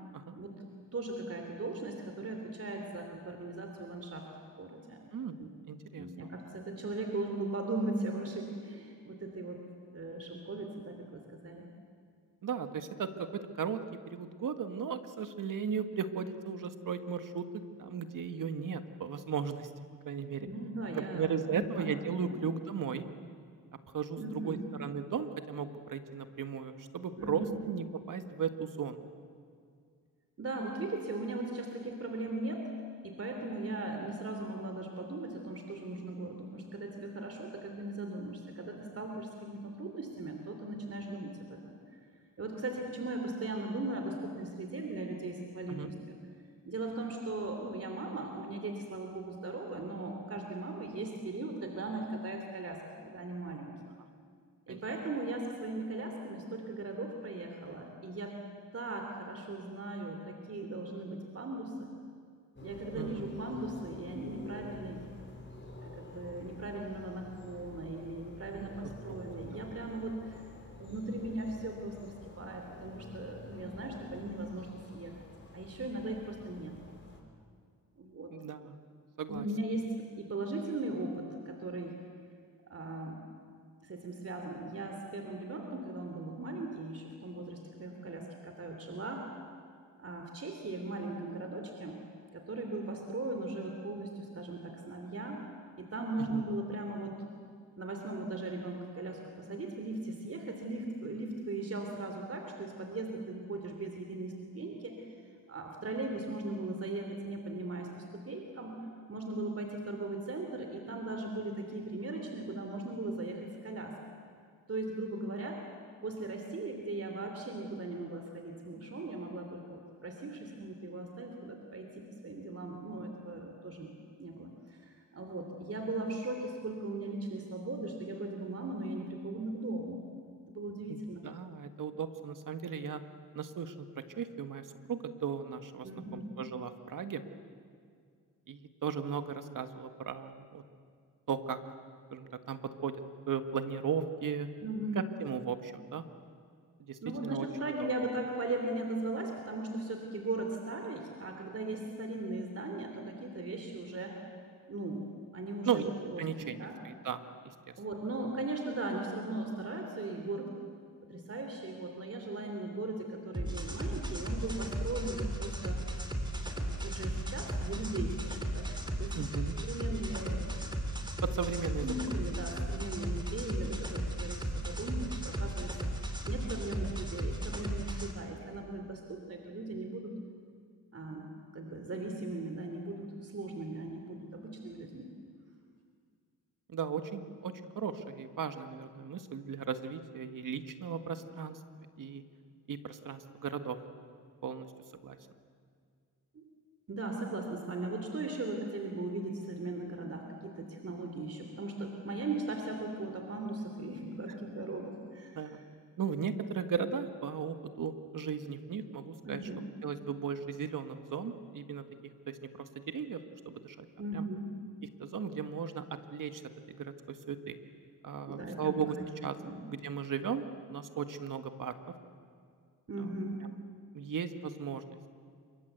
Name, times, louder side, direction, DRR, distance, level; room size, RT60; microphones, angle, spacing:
voice 1, 0.3-0.6 0.9-4.3 4.5-5.0 5.4-5.5 6.0-9.6 9.9-11.7 20.4-22.0 22.2-22.4 24.2-24.7 27.2-27.6 30.4-32.7 33.0-42.0 42.4-46.2 46.6-53.9 54.7-58.3 58.7-62.0 62.6-65.0 65.8-70.5 70.8-75.2 75.5-76.8 78.0-78.3 79.3-82.0 82.7-83.2 83.8-89.3 90.0-92.0 92.3-95.4 95.8-97.3 97.8-105.1 105.5-114.0 114.7-115.6 116.0-123.9 124.2-130.0 130.5-131.2 135.8-136.4 144.6-145.0 147.0-154.2 154.7-155.0 155.3-156.7 157.8-160.5 161.1-165.8 166.5-169.1 169.6-170.8 171.8-175.7 176.2-180.1 180.9-181.3 181.5-185.1 196.3-196.5 196.9-205.6 209.2-209.6 214.0-214.6 218.3-218.8 219.4-219.6 222.9-223.4, right 2 dB, 45° right, 3 dB, 3.2 m, -38 dB
voice 2, 5.7-6.1 12.4-13.8 14.1-19.7 20.0-20.5 20.9-23.0 23.9-29.0 45.7-45.9 54.7-54.8 62.9-63.3 68.6-68.7 69.5-69.6 78.3-78.8 79.2-79.5 96.3-96.4 130.9-131.0 131.2-133.0 133.3-137.2 138.5-140.6 141.3-141.6 142.1-143.0 143.3-144.5 145.2-146.0 146.8-147.5 147.8-147.9 155.6-155.8 156.2-157.2 157.7-157.8 169.1-169.6 171.2-171.9 186.7-191.6 192.0-192.2 192.7-193.8 194.4-194.7 194.9-195.2 205.3-205.6 206.0-209.4 209.8-211.8 212.3-213.2 213.4-213.9 214.1-214.2 215.0-217.6 218.0-218.9 219.2-219.3 219.7-221.8 223.9-224.8, right 7 dB, 65° right, 9 dB, 1.8 m, -36 dB
sound 1, 62.6-77.2, left 2 dB, 30° left, 5.5 m, -49 dB
sound 2, 163.3-178.1, right 1 dB, 15° right, 3.4 m, -36 dB
27.0 x 24.0 x 8.2 m, 2.1 s
cardioid pair, 80°, 34 cm